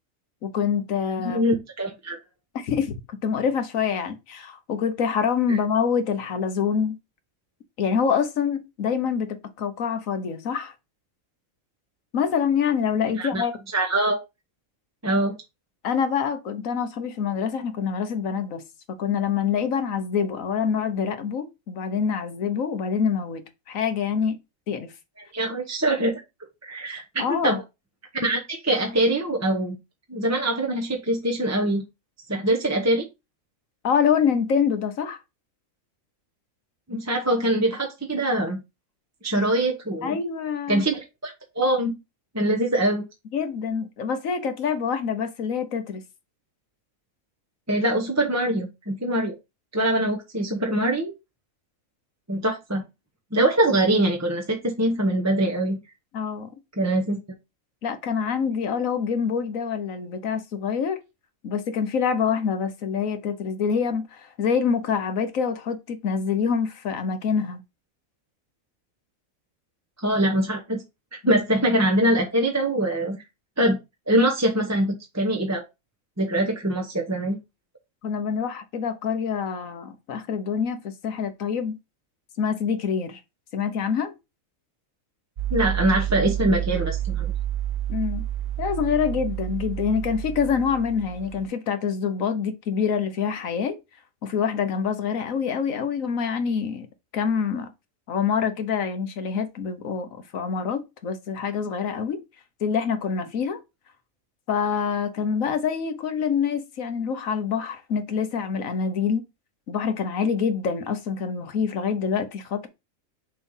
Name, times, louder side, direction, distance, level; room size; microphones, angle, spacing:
voice 1, 0.4-1.4 2.5-2.9 3.2-7.0 7.8-10.7 12.1-13.5 15.8-18.6 19.0-24.4 24.7-24.9 27.2-27.6 33.8-35.2 40.0-40.8 43.3-46.0 56.1-56.5 57.8-61.0 61.4-67.6 71.3-71.4 78.0-81.8 82.4-83.2 83.5-84.2 87.9-88.2 88.6-93.8 94.2-96.9 97.1-97.7 98.1-102.2 102.6-103.6 104.5-109.2 109.7-112.7, left 6 dB, 70° left, 1.4 m, -26 dB
voice 2, 1.2-2.2 5.5-5.6 13.2-13.4 13.7-14.2 15.0-15.3 25.3-26.2 26.6-27.6 28.1-29.8 30.1-31.8 32.3-33.1 36.9-38.6 39.2-40.2 40.7-41.9 42.3-43.0 47.7-49.3 49.7-51.1 52.3-52.8 53.3-55.8 56.8-57.2 70.0-70.8 71.1-73.2 73.6-73.8 74.1-75.6 76.2-77.4 85.5-87.3, right 1 dB, 15° right, 0.9 m, -23 dB
sound 1, 85.4-91.5, right 12 dB, 50° right, 1.1 m, -29 dB
6.3 x 3.3 x 5.5 m
omnidirectional pair, 1.4 m